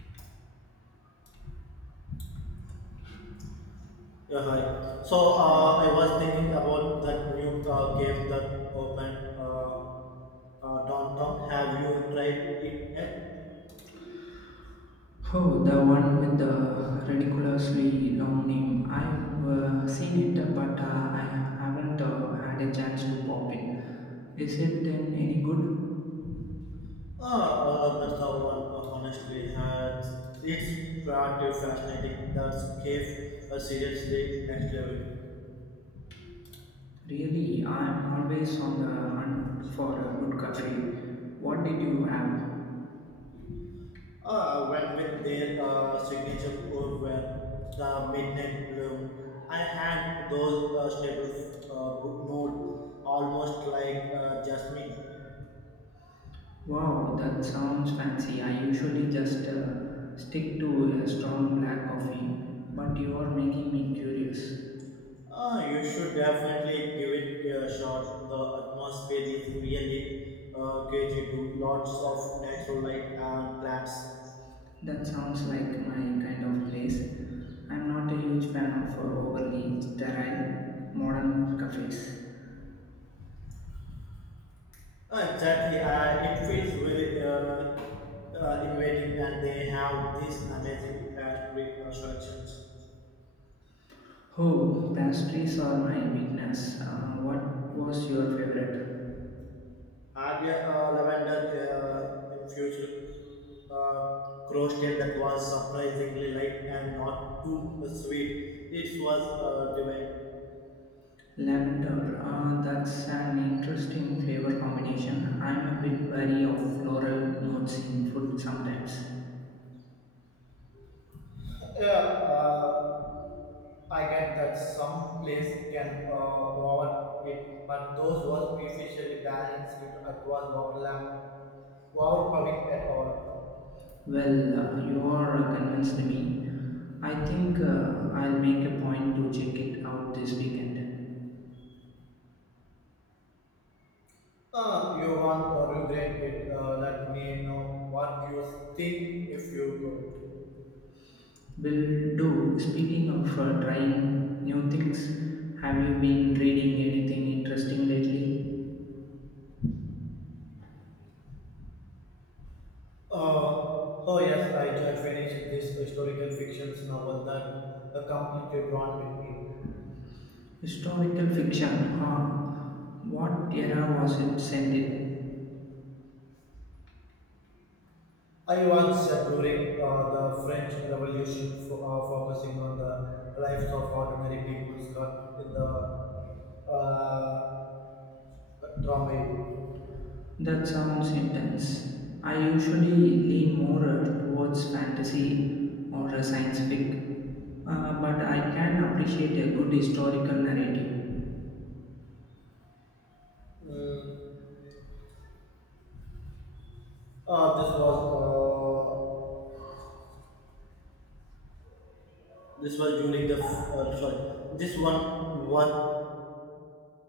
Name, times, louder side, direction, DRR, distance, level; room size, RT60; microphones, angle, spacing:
voice 1, 4.3-9.9 10.6-13.2 18.9-19.1 26.2-26.4 26.8-26.9 27.2-30.1 30.4-33.1 33.5-35.1 39.3-39.4 43.5-43.6 44.2-49.1 49.5-51.4 51.7-52.7 53.0-54.9 56.3-56.4 62.8-62.9 65.3-70.1 70.5-74.0 76.8-77.0 83.6-83.9 85.1-88.0 88.3-92.6 100.1-103.0 103.7-108.4 108.7-110.1 121.3-122.9 123.9-131.1 131.9-133.3 144.5-150.1 155.7-155.8 159.6-159.7 161.3-161.4 163.1-163.7 164.0-167.6 167.9-169.7 178.5-185.9 186.7-187.5 188.6-189.5 201.1-201.3 203.6-204.2 205.9-206.0 207.3-209.1 212.6-215.6, left 1 dB, 75° left, -1 dB, 0.5 m, -30 dB
voice 2, 13.9-14.7 15.2-24.0 24.4-25.7 29.2-29.4 30.4-30.6 36.1-36.3 36.7-41.0 41.4-42.4 43.3-43.5 46.5-46.6 48.0-48.1 49.4-49.5 52.5-52.6 55.0-55.2 56.6-60.0 60.3-62.4 62.7-64.5 72.5-72.8 74.8-77.0 77.7-80.5 80.9-82.1 90.8-90.9 94.0-98.9 111.4-119.0 134.0-136.6 137.0-140.8 151.6-155.1 155.6-158.3 170.2-170.3 170.6-172.6 173.0-175.0 185.5-185.6 190.4-191.8 192.2-195.4 195.9-196.9 197.6-201.0 203.7-203.8 206.0-206.1 206.6-206.8 209.5-209.9 212.3-212.5 213.4-213.6, left 1 dB, 55° left, -3 dB, 1.4 m, -28 dB
9.4 x 5.0 x 2.3 m, 2.5 s
head